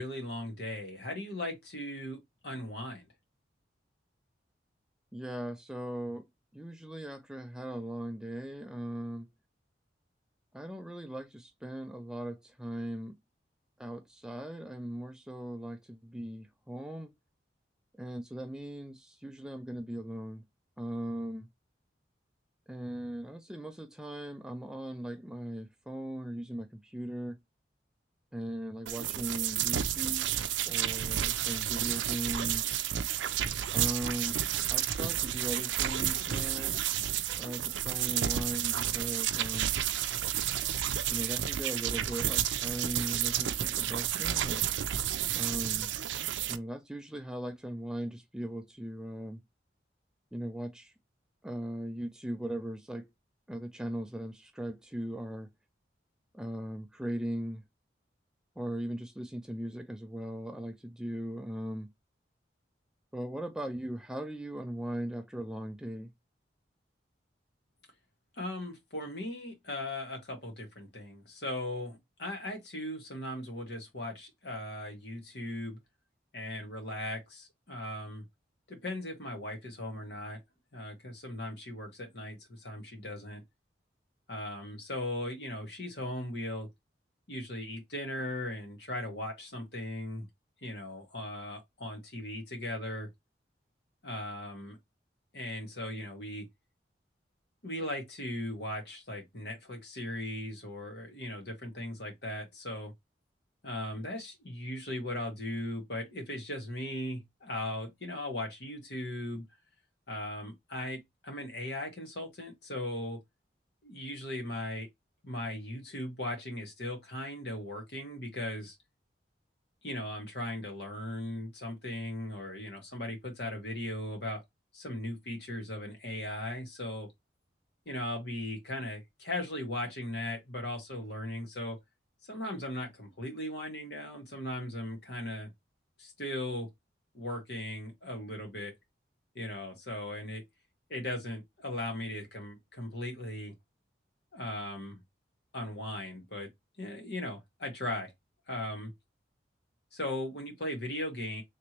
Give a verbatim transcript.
Really long day. How do you like to unwind? Yeah, so usually after I had a long day, um, I don't really like to spend a lot of time outside. I more so like to be home, and so that means usually I'm gonna be alone. Um, and I would say most of the time I'm on like my phone or using my computer and like watching YouTube or like playing video games. Um, I've tried to do other things now uh, to try and unwind because um, you know that can get a little bit like tiring and making production. But um, you know that's usually how I like to unwind, just be able to um, you know watch uh, YouTube, whatever's like uh, the channels that I'm subscribed to are um, creating, or even just listening to music as well. I like to do. Um, but what about you? How do you unwind after a long day? Um, for me, uh, a couple different things. So I, I too sometimes will just watch uh, YouTube and relax. Um, depends if my wife is home or not, because sometimes she works at night, sometimes she doesn't. Um, so you know, if she's home, we'll usually eat dinner and try to watch something, you know, uh, on T V together. Um, and so you know, we we like to watch like Netflix series or you know different things like that. So um, that's usually what I'll do. But if it's just me, I'll you know I'll watch YouTube. Um, I I'm an A I consultant, so usually my my YouTube watching is still kind of working because you know I'm trying to learn something, or you know somebody puts out a video about some new features of an A I. So you know, I'll be kind of casually watching that, but also learning. So sometimes I'm not completely winding down. Sometimes I'm kind of still working a little bit, you know. So and it it doesn't allow me to com- completely um, unwind, but yeah, you know, I try. Um, so when you play video game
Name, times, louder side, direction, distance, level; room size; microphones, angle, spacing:
voice 1, 0.0-3.1 68.4-75.8 76.3-78.2 78.7-80.4 80.7-83.4 84.3-86.7 87.3-90.3 90.6-93.1 94.0-94.8 95.3-96.5 97.6-102.9 103.6-109.4 110.1-113.2 113.8-114.9 115.2-118.8 119.8-124.4 124.7-127.1 127.8-131.8 132.2-135.5 136.0-136.7 137.1-138.7 139.3-140.4 140.9-143.5 144.3-145.0 145.5-146.5 146.8-148.1 148.5-148.9 149.9-151.4, left 1 dB, 65° left, 1.4 m, -38 dB
voice 2, 5.1-6.3 6.5-9.3 10.5-13.2 13.8-17.1 18.0-20.4 20.8-21.5 22.7-27.4 28.3-30.3 30.7-32.8 33.7-34.4 34.7-36.8 37.4-39.7 41.1-44.7 45.3-45.9 46.5-49.4 50.3-50.9 51.4-53.1 53.5-55.5 56.3-57.6 58.6-61.9 63.1-66.1, right 1 dB, 5° right, 0.3 m, -39 dB
Light Electricity crackling, 28.9-46.6, right 10 dB, 85° right, 0.4 m, -31 dB
3.3 x 2.9 x 2.9 m
head